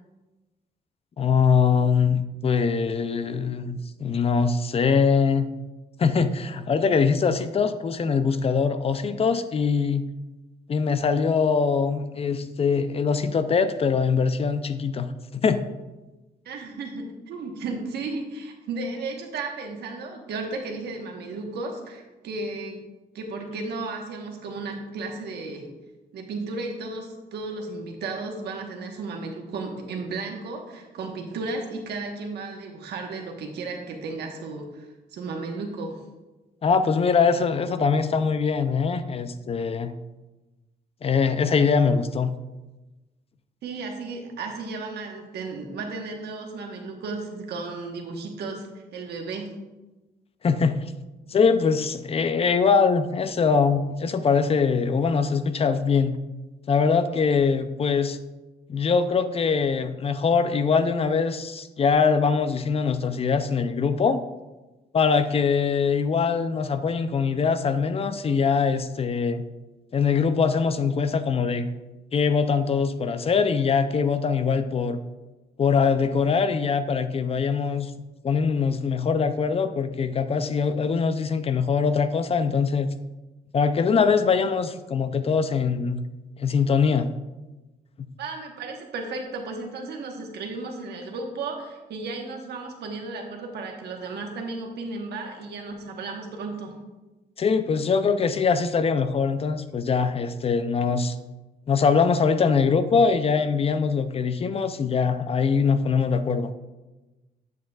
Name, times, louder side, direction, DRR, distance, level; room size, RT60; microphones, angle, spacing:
voice 1, 1.2-5.5 6.0-10.0 10.7-15.6 36.6-39.9 41.0-42.3 50.4-50.8 51.3-56.2 56.7-58.2 58.7-64.2 64.9-69.5 69.9-71.7 72.1-75.0 75.6-77.9 78.2-82.9 83.5-86.0 86.4-87.1 97.4-101.2 101.7-106.5, left 5 dB, 35° left, 11 dB, 0.4 m, -22 dB
voice 2, 16.4-22.7 23.1-25.7 26.1-36.0 43.6-48.7 48.9-49.5 88.2-96.7, right 3 dB, 80° right, 2 dB, 1.2 m, -34 dB
8.1 x 7.5 x 2.3 m, 1.1 s
cardioid pair, 115°, 17 cm